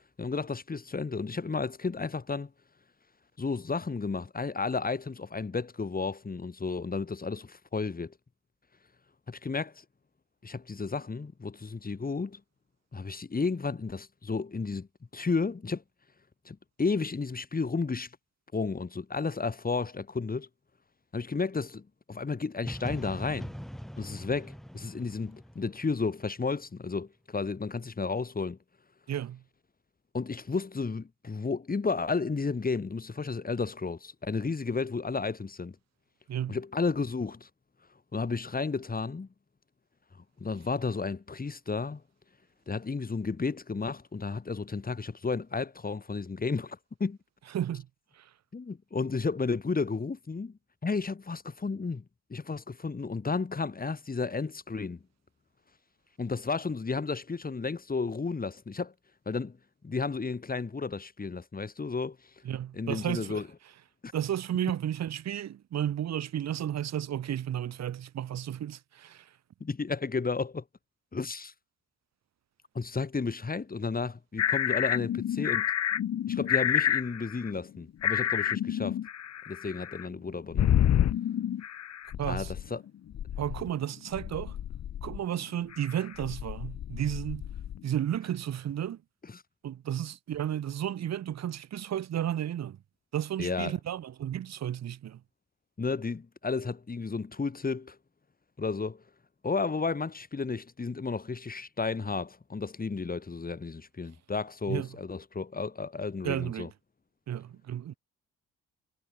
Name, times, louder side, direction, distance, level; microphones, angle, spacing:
voice 1, 0.2-2.5 3.4-8.1 9.3-9.8 10.4-12.4 12.9-14.9 15.1-15.8 16.5-18.1 18.5-20.5 21.1-23.5 24.0-28.6 30.1-35.8 36.5-37.5 38.1-39.3 40.4-42.0 42.7-47.2 48.5-52.0 52.3-55.0 56.2-58.9 59.3-59.6 59.8-62.2 62.7-63.5 64.0-64.1 69.6-70.6 71.1-71.5 72.7-75.7 76.3-79.0 79.5-80.7 82.3-82.8 89.3-89.4 93.4-93.7 95.8-98.0 98.6-99.0 99.4-106.7, left 4 dB, 30° left, 7.5 m, -32 dB
sound 1, 22.7-26.5, equal, ahead, 3.7 m, -42 dB
voice 2, 29.1-29.4 36.3-36.6 47.5-47.9 48.2-48.3 62.4-63.4 64.1-69.3 82.2-82.5 83.4-84.6 85.0-87.5 87.8-89.0 89.6-92.8 93.1-95.2 104.7-105.0 106.2-106.7 107.3-107.9, right 10 dB, 60° right, 1.8 m, -33 dB
sound 2, 74.4-77.5 77.8-77.9 78.0-83.7 84.1-85.4 85.7-87.8, left 10 dB, 60° left, 1.7 m, -29 dB
cardioid pair, 90°, 30 cm